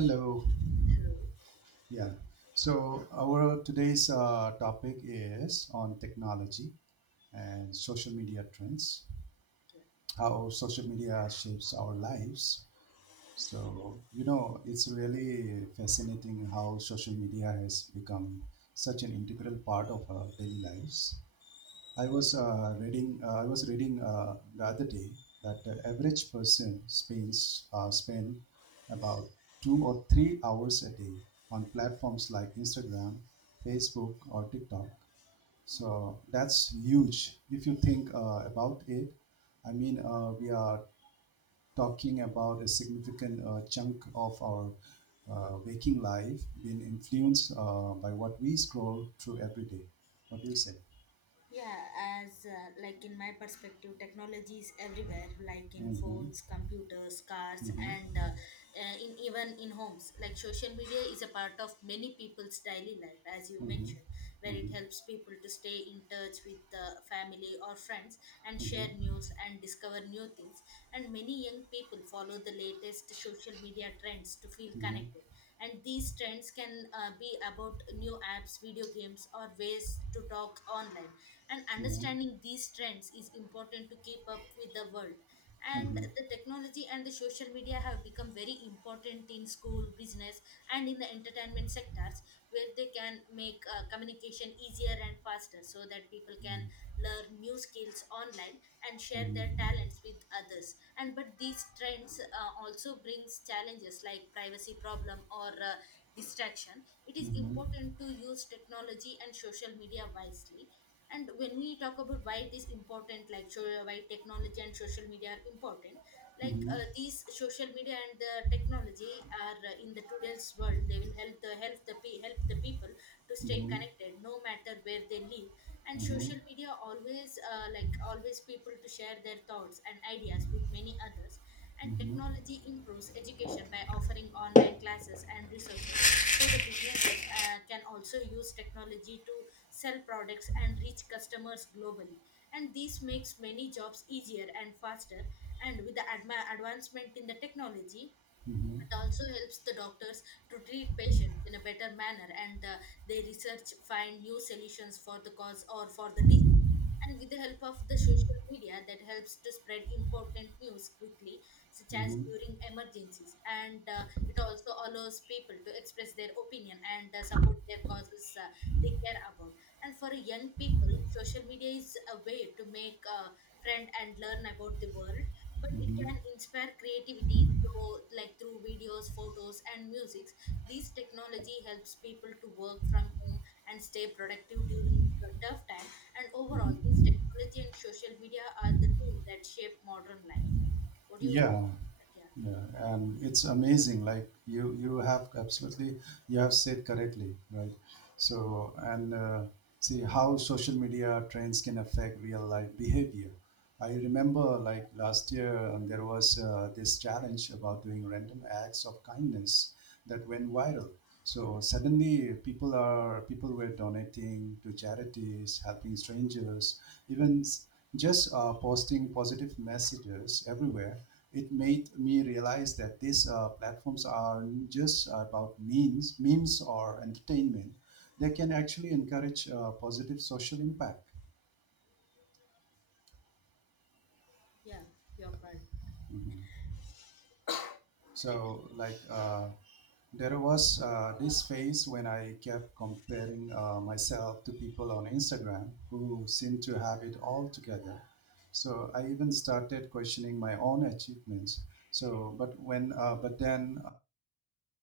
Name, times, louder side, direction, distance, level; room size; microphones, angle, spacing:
voice 1, 0.0-1.1 1.9-2.1 2.6-6.7 7.3-9.0 10.2-12.6 13.4-18.4 18.8-21.2 22.0-25.1 25.4-28.4 28.9-29.2 29.6-31.2 31.5-33.2 33.6-34.9 35.7-39.1 39.6-40.8 41.8-44.9 45.3-49.8 50.3-50.7 55.8-56.3 57.6-58.3 63.6-63.9 64.4-64.8 68.6-69.2 74.7-75.0 81.8-82.1 85.7-86.1 89.7-89.8 92.0-92.1 96.4-96.7 99.1-99.7 107.2-107.6 116.4-116.8 120.1-120.2 122.5-122.6 123.4-123.8 125.9-126.3 130.3-130.6 131.8-132.4 140.5-140.7 148.5-148.8 151.1-151.2 156.2-157.0 157.9-158.3 160.0-160.1 161.9-162.3 167.3-167.5 167.8-168.0 168.6-168.9 170.7-171.0 175.6-176.1 177.2-177.7 180.5-180.6 182.8-183.3 184.6-185.1 186.5-187.3 188.6-189.2 190.3-190.9 191.2-191.7 192.4-199.5 199.8-203.3 203.8-210.9 211.3-217.6 217.9-221.0 221.3-230.9 235.8-236.8 238.2-239.8 240.1-248.0 248.5-251.6 251.9-253.9, right 6 dB, 65° right, 2.7 m, -32 dB
voice 2, 0.9-2.0 2.5-2.6 7.4-7.6 9.7-9.8 11.1-11.8 13.0-13.7 14.1-14.2 15.9-16.1 16.5-16.7 20.4-20.7 21.5-22.1 25.3-25.7 28.6-29.2 29.5-29.7 31.3-31.8 33.4-33.7 35.2-35.4 35.8-35.9 50.3-50.6 51.4-110.7 111.1-148.1 148.9-156.4 157.0-186.9 187.3-188.7 189.0-190.4 191.1-191.4 192.1-192.3 197.9-198.2 214.8-214.9 228.1-228.2 234.6-235.7 236.4-238.4 238.8-239.0 243.1-243.3, left 8 dB, 65° left, 1.7 m, -43 dB
sound 1, 133.4-133.6 133.9-134.0 134.6-137.5, left 2 dB, 20° left, 1.7 m, -28 dB
12.5 x 7.5 x 3.1 m
cardioid pair, 75°, 39 cm